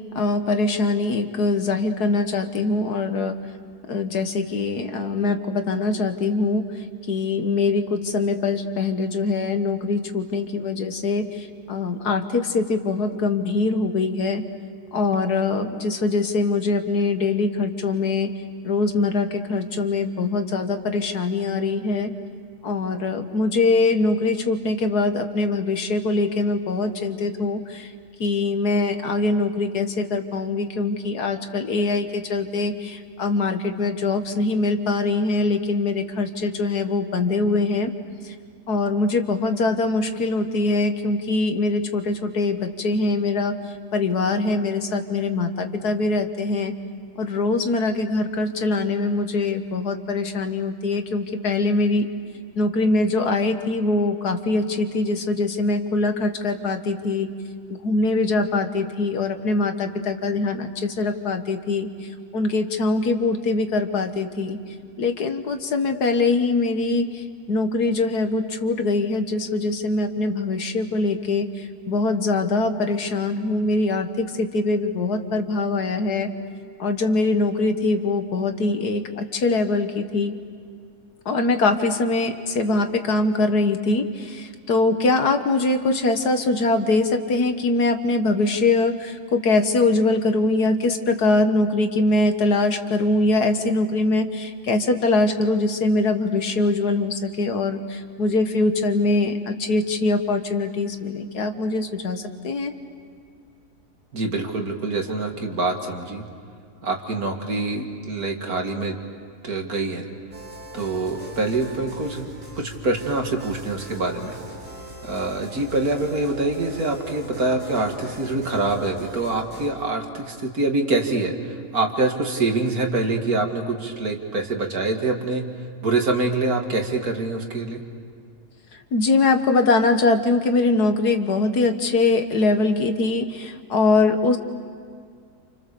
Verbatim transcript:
अ, परेशानी एक ज़ाहिर करना चाहती हूँ और अ, जैसे कि अ, मैं आपको बताना चाहती हूँ कि मेरी कुछ समय पर पहले जो है नौकरी छूटने की वजह से अ, आर्थिक स्थिति बहुत गंभीर हो गई है और अ, जिस वजह से मुझे अपने डेली खर्चों में, रोज़मर्रा के खर्चों में बहुत ज़्यादा परेशानी आ रही है। और मुझे नौकरी छूटने के बाद अपने भविष्य को लेके मैं बहुत चिंतित हूँ कि मैं आगे नौकरी कैसे कर पाऊँगी, क्योंकि आजकल एआई के चलते अ, मार्केट में जॉब्स नहीं मिल पा रही हैं, लेकिन मेरे खर्चे जो हैं वो बंधे हुए हैं। और मुझे बहुत ज़्यादा मुश्किल होती है क्योंकि मेरे छोटे-छोटे बच्चे हैं, मेरा परिवार है, मेरे साथ मेरे माता-पिता भी रहते हैं और रोज़मर्रा के घर खर्च चलाने में मुझे बहुत परेशानी होती है, क्योंकि पहले मेरी नौकरी में जो आय थी वो काफ़ी अच्छी थी, जिस वज़ह से मैं खुला खर्च कर पाती थी, घूमने भी जा पाती थी और अपने माता-पिता का ध्यान अच्छे से रख पाती थी, उनकी इच्छाओं की पूर्ति भी कर पाती थी। लेकिन कुछ समय पहले ही मेरी नौकरी जो है वो छूट गई है, जिस वज़ह से मैं अपने भविष्य को लेके बहुत ज़्यादा परेशान हूँ। मेरी आर्थिक स्थिति पे भी बहुत प्रभाव आया है और जो मेरी नौकरी थी वो बहुत ही एक अच्छे लेवल की थी और मैं काफ़ी समय से वहाँ पे काम कर रही थी। तो क्या आप मुझे कुछ ऐसा सुझाव दे सकते हैं कि मैं अपने भविष्य को कैसे उज्ज्वल करूँ, या किस प्रकार नौकरी की मैं तलाश करूँ, या ऐसी नौकरी मैं कैसे तलाश करूँ जिससे मेरा भविष्य उज्ज्वल हो सके और मुझे फ्यूचर में अच्छी-अच्छी अपॉर्च्युनिटीज़ मिलें? क्या आप मुझे सुझा सकते हैं? जी, बिल्कुल, बिल्कुल, जैसे मैंने आपकी बात समझी, आपकी नौकरी लाइक हाल ही में ट गई है, तो पहले मेरे को स कुछ प्रश्न आपसे पूछने हैं उसके बारे में। अ, जी, पहले आप मेरे को ये बताइए कि जैसे आपकी बताया आपकी आर्थिक स्थिति थोड़ी खराब है अभी, तो आपकी आर्थिक स्थिति अभी कैसी है? आपके पास कुछ सेविंग्स है पहले की, आपने कुछ लाइक पैसे बचाए थे अपने बुरे समय के लिए, आप कैसे कर रही हैं उसके लिए? जी, मैं आपको बताना चाहती हूँ कि मेरी नौकरी एक बहुत ही अच्छे लेवल की थी और उस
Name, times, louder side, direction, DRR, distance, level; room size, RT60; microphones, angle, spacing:
voice 1, 0.2-3.4 3.9-6.6 7.1-14.4 14.9-18.3 18.6-22.1 22.6-27.9 28.2-37.9 38.2-38.4 38.7-43.5 43.9-46.7 47.2-52.1 52.6-57.3 57.7-64.6 65.0-76.3 76.8-80.4 81.3-102.7 128.7-134.4, left 3 dB, 75° left, 7 dB, 2.0 m, -23 dB
voice 2, 104.1-106.2 106.8-109.0 109.4-110.1 110.7-112.3 112.6-114.4 115.0-125.4 125.8-127.8, right 2 dB, 65° right, 2 dB, 2.8 m, -25 dB
sound 1, 110.3-119.7, right 1 dB, 20° right, 5.5 m, -40 dB
29.0 x 29.0 x 6.9 m, 2.3 s
omnidirectional pair, 1.7 m